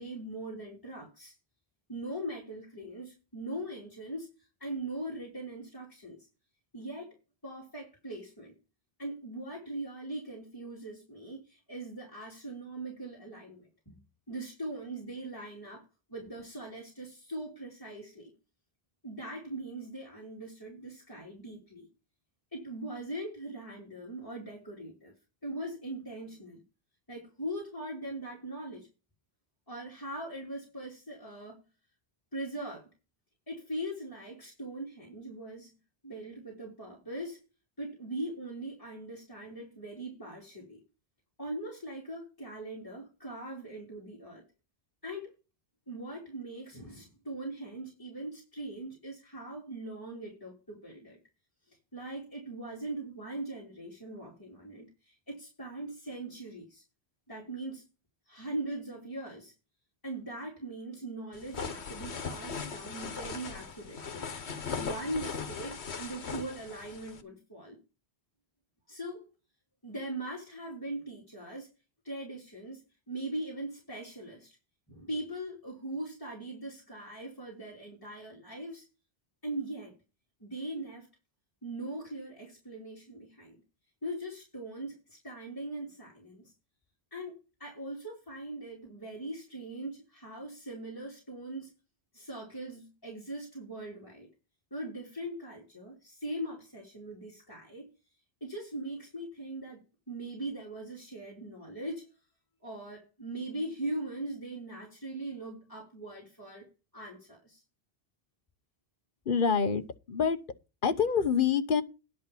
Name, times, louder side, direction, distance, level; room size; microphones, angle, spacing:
voice 1, 0.0-1.3 1.9-4.3 4.6-6.3 6.7-7.2 7.4-8.5 9.0-14.0 14.3-18.3 19.0-21.9 22.5-25.1 25.4-26.6 27.1-28.9 29.7-31.6 32.3-32.9 33.5-35.7 36.0-37.4 37.8-40.8 41.4-44.4 45.0-45.3 45.9-51.2 51.7-56.8 57.3-57.8 58.2-59.5 60.0-64.3 64.8-67.8 68.9-69.3 69.8-71.7 72.0-74.5 74.9-78.8 79.4-79.9 80.4-81.1 81.6-83.6 84.0-86.5 87.1-91.7 92.1-94.3 94.7-97.9 98.4-102.1 102.6-106.7 106.9-107.6, right 1 dB, 20° left, 3.4 m, -40 dB
sound 1, 61.3-67.2, left 5 dB, 85° left, 1.4 m, -39 dB
voice 2, 109.3-110.4 110.8-111.8, left 6 dB, 55° left, 1.1 m, -26 dB
11.0 x 5.0 x 7.1 m
omnidirectional pair, 1.1 m